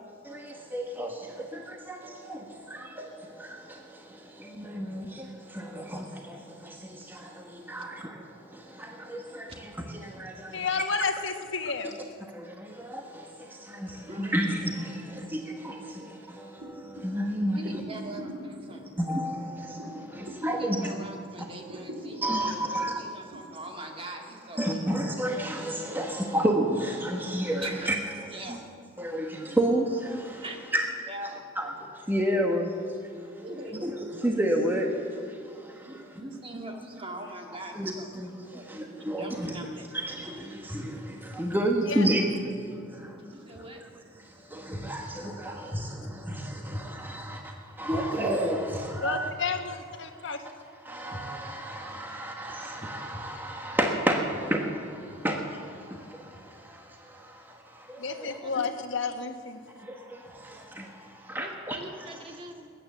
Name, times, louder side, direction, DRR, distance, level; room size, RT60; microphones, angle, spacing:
voice 1, 0.2-10.8 12.3-17.8 19.0-20.9 21.4-21.5 22.2-23.0 24.6-28.6 29.0-30.4 30.7-30.9 31.6-33.4 33.8-36.2 37.8-38.3 38.7-39.5 39.9-43.6 44.2-49.3 50.1-50.3 50.8-58.5 59.8-61.8, right 1 dB, 10° right, 1 dB, 1.2 m, -32 dB
voice 2, 10.5-12.0 41.9-42.1 49.0-50.4 58.0-59.6, left 5 dB, 65° left, 6 dB, 1.3 m, -31 dB
voice 3, 14.1-14.5 17.5-19.0 20.5-24.9 27.6-28.0 28.2-28.6 30.4-30.6 31.1-31.4 33.3-33.9 35.8-39.9 43.3-43.8 58.2-58.7 61.4-62.7, right 1 dB, 30° right, 2 dB, 1.9 m, -42 dB
boiling pudding, 16.6-21.2 21.6-23.4, equal, 60° right, 3.2 m, -43 dB
21.0 x 9.3 x 7.3 m, 2.5 s
head